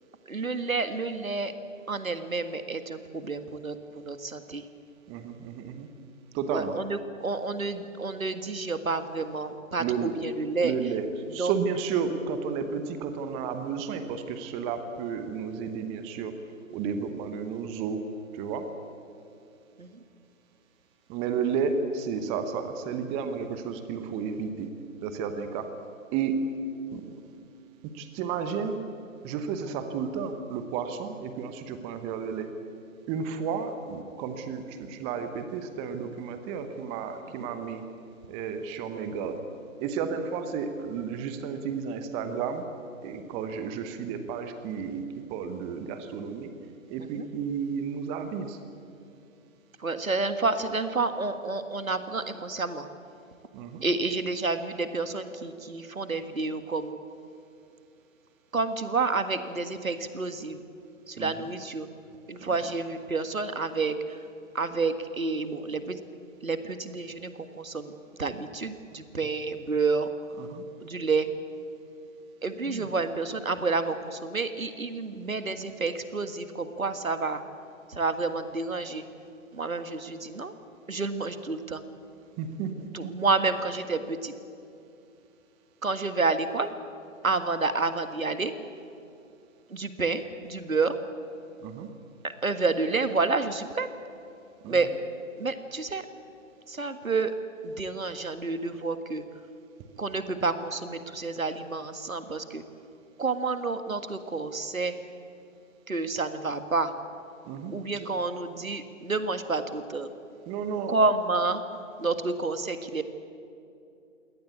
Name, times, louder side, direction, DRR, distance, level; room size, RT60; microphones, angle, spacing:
voice 1, 0.3-1.5 1.9-4.7 6.5-10.7 11.4-11.5 19.8-20.0 37.4-37.5 47.0-47.3 49.8-52.9 53.8-56.9 58.5-60.6 61.1-61.9 62.3-64.2 64.5-66.0 66.4-67.9 68.2-70.1 70.8-71.3 72.4-77.4 77.9-79.0 79.5-80.5 80.9-81.8 82.9-84.3 85.8-86.7 87.2-88.5 89.7-91.0 92.2-93.9 94.7-94.9 95.4-96.1 96.7-97.3 97.6-99.2 100.0-102.6 103.2-105.0 105.9-106.9 107.7-110.1 110.9-113.0, right 3 dB, 85° right, 10 dB, 1.8 m, -29 dB
voice 2, 5.1-5.9 6.3-6.7 9.8-10.1 10.6-16.3 16.7-18.0 18.3-18.7 21.1-24.7 25.0-25.7 26.1-26.4 26.9-27.3 27.9-28.8 29.2-32.5 33.1-37.8 38.3-39.4 39.8-42.6 43.0-45.0 45.3-46.5 46.9-48.6 53.5-53.8 61.2-61.3 62.4-62.5 70.4-70.6 72.7-72.9 82.4-83.3 91.6-91.9 94.6-94.8 107.4-107.7 110.5-110.9, right 6 dB, 15° right, 8 dB, 0.9 m, -32 dB
22.5 x 17.5 x 8.3 m, 2.6 s
figure-of-eight pair, 130°, 40 cm